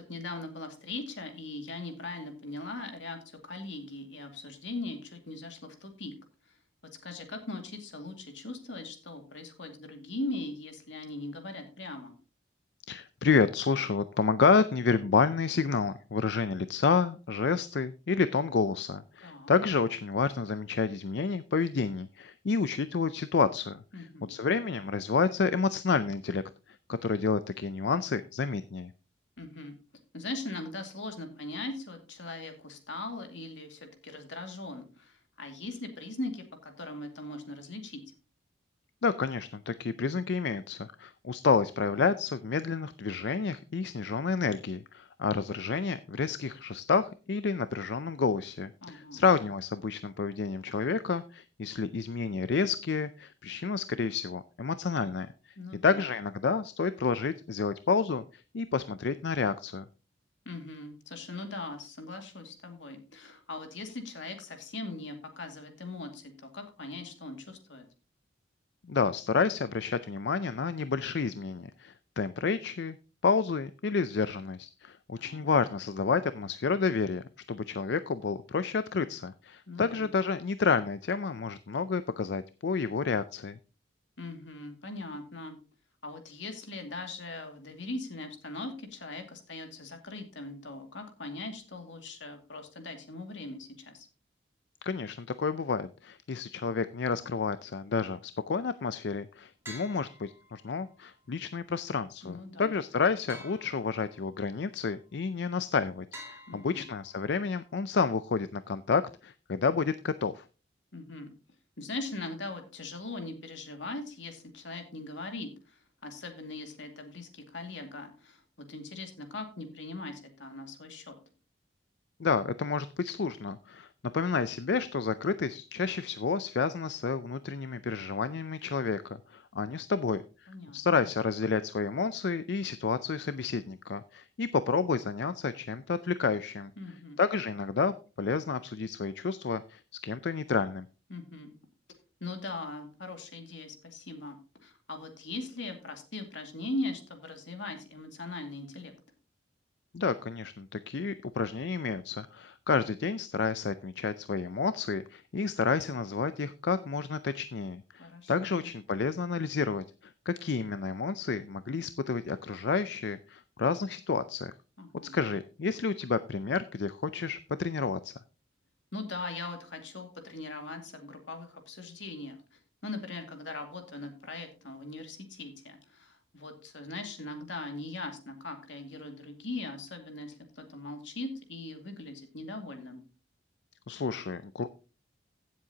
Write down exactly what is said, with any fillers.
Вот недавно была встреча, и я неправильно поняла реакцию коллеги, и обсуждение чуть не зашло в тупик. Вот скажи, как научиться лучше чувствовать, что происходит с другими, если они не говорят прямо? Привет, слушай, вот помогают невербальные сигналы, выражение лица, жесты или тон голоса. Так. Также очень важно замечать изменения в поведении и учитывать ситуацию. Вот Мгм. со временем развивается эмоциональный интеллект, который делает такие нюансы заметнее. Мгм. Ну, знаешь, иногда сложно понять, вот человек устал или все-таки раздражен. А есть ли признаки, по которым это можно различить? Да, конечно, такие признаки имеются. Усталость проявляется в медленных движениях и сниженной энергии, а раздражение в резких жестах или напряженном голосе. Ага. Сравнивая с обычным поведением человека, если изменения резкие, причина, скорее всего, эмоциональная. И Ну да. также иногда стоит предложить сделать паузу и посмотреть на реакцию. Мгм. Слушай, ну да, соглашусь с тобой. А вот если человек совсем не показывает эмоций, то как понять, что он чувствует? Да, старайся обращать внимание на небольшие изменения. Темп речи, паузы или сдержанность. Очень Так. важно создавать атмосферу доверия, чтобы человеку было проще открыться. Ну да. Также даже нейтральная тема может многое показать по его реакции. Мгм. Понятно. А вот если даже в доверительной обстановке человек остается закрытым, то как понять, что лучше просто дать ему время сейчас? Конечно, такое бывает. Если человек не раскрывается даже в спокойной атмосфере, ему может быть нужно личное пространство. Ну да. Также старайся лучше уважать его границы и не настаивать. Мгм. Обычно со временем он сам выходит на контакт, когда будет готов. Мгм. Знаешь, иногда вот тяжело не переживать, если человек не говорит, особенно если это близкий коллега. Вот интересно, как не принимать это на свой счет? Да, это может быть сложно. Напоминай себе, что закрытость чаще всего связана с внутренними переживаниями человека, а не с тобой. Вот Понятно. старайся разделять свои эмоции и ситуацию собеседника и попробуй заняться чем-то отвлекающим. Мгм. Также иногда полезно обсудить свои чувства с кем-то нейтральным. Мгм. Ну да, хорошая идея, спасибо. А вот есть ли простые упражнения, чтобы развивать эмоциональный интеллект? Да, конечно, такие упражнения имеются. Каждый день старайся отмечать свои эмоции и старайся назвать их как можно точнее. Хорошо. Также очень полезно анализировать, какие именно эмоции могли испытывать окружающие в разных ситуациях. Вот Ага. скажи, есть ли у тебя пример, где хочешь потренироваться? Ну да, я вот хочу потренироваться в групповых обсуждениях. Ну, например, когда работаю над проектом в университете. Вот, э, знаешь, иногда неясно, как реагируют другие, особенно если кто-то молчит и выглядит недовольным. Слушай,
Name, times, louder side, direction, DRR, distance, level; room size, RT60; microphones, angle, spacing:
voice 1, 0.0-6.1 6.5-6.6 7.0-12.2 19.2-19.5 23.9-24.4 29.4-29.8 30.1-38.0 48.8-49.2 55.6-56.0 60.5-67.9 75.2-75.5 79.7-80.1 84.2-85.6 86.0-94.1 102.2-102.8 106.5-106.8 110.9-111.3 111.8-121.2 130.5-131.1 136.8-137.2 141.1-141.5 142.2-148.9 158.0-158.7 164.8-165.2 168.9-183.0, left 2 dB, 85° left, 5 dB, 2.3 m, -40 dB
voice 2, 12.9-26.4 26.9-28.9 39.0-55.3 55.8-59.9 68.9-73.0 73.2-83.6 94.8-110.4 122.2-123.9 124.1-129.0 129.3-130.2 130.7-136.7 137.2-140.9 149.9-164.5 165.1-168.1 183.9-184.7, left 5 dB, 70° left, 14 dB, 0.4 m, -30 dB
sound 1, 99.6-100.9 103.3-104.4 106.1-107.4, equal, 15° right, 2.6 m, -48 dB
16.0 x 7.5 x 2.8 m, 0.33 s
head